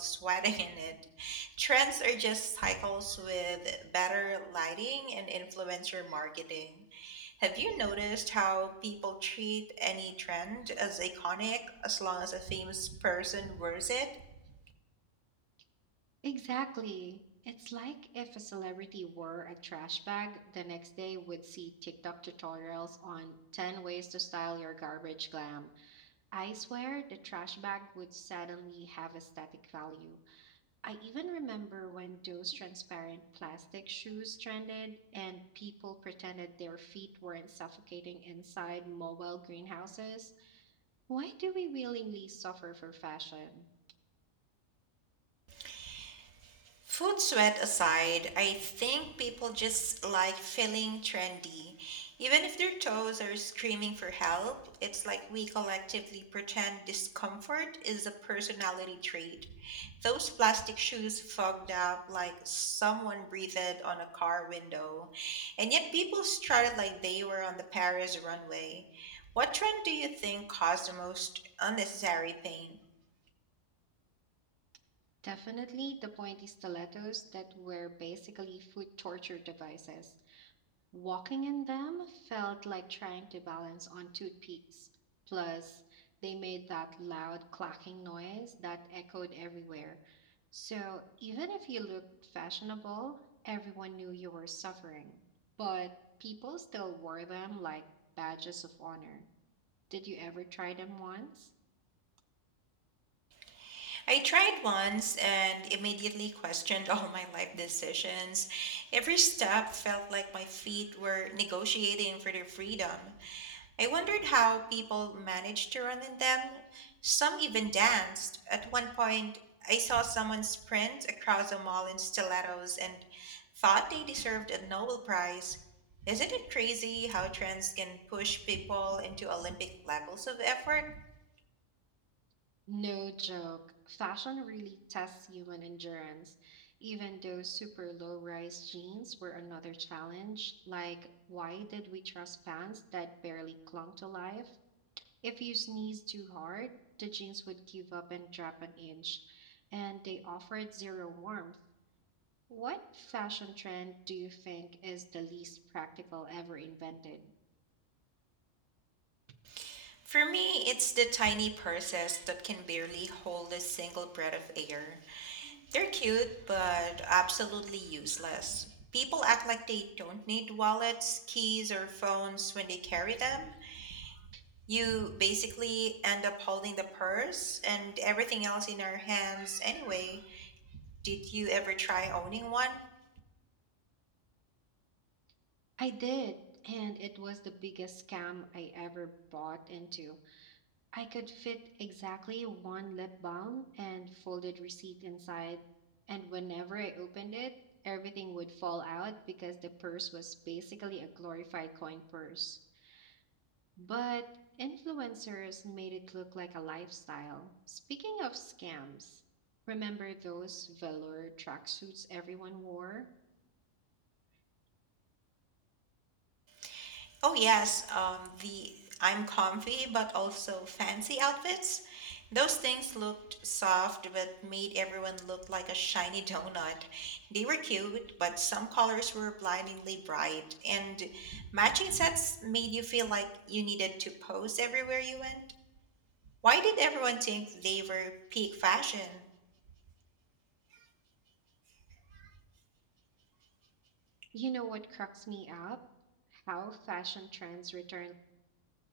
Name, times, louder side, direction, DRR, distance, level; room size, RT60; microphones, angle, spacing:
voice 1, 0.0-14.1 45.5-46.5 46.9-54.5 54.8-71.3 71.6-72.7 103.5-119.3 119.6-125.6 126.0-130.8 159.4-174.2 174.7-180.5 181.0-182.8 216.6-218.7 219.0-223.1 223.4-235.4 236.4-239.2 242.2-242.3, right 7 dB, 90° right, 6 dB, 1.2 m, -34 dB
voice 2, 16.2-40.7 41.1-43.7 75.2-80.5 80.9-84.9 85.3-93.1 93.4-95.2 95.6-95.9 96.2-97.8 98.2-99.3 99.9-101.5 132.7-133.6 133.9-141.0 141.3-144.6 145.0-146.7 147.0-151.5 152.5-157.3 165.4-165.7 174.3-174.4 185.8-190.6 190.9-195.6 196.1-197.5 197.8-203.2 203.8-204.2 204.6-209.2 209.7-213.1 244.3-245.8 246.3-248.1, right 8 dB, 75° right, 4 dB, 0.9 m, -43 dB
15.5 x 7.3 x 2.4 m, 0.97 s
omnidirectional pair, 1.3 m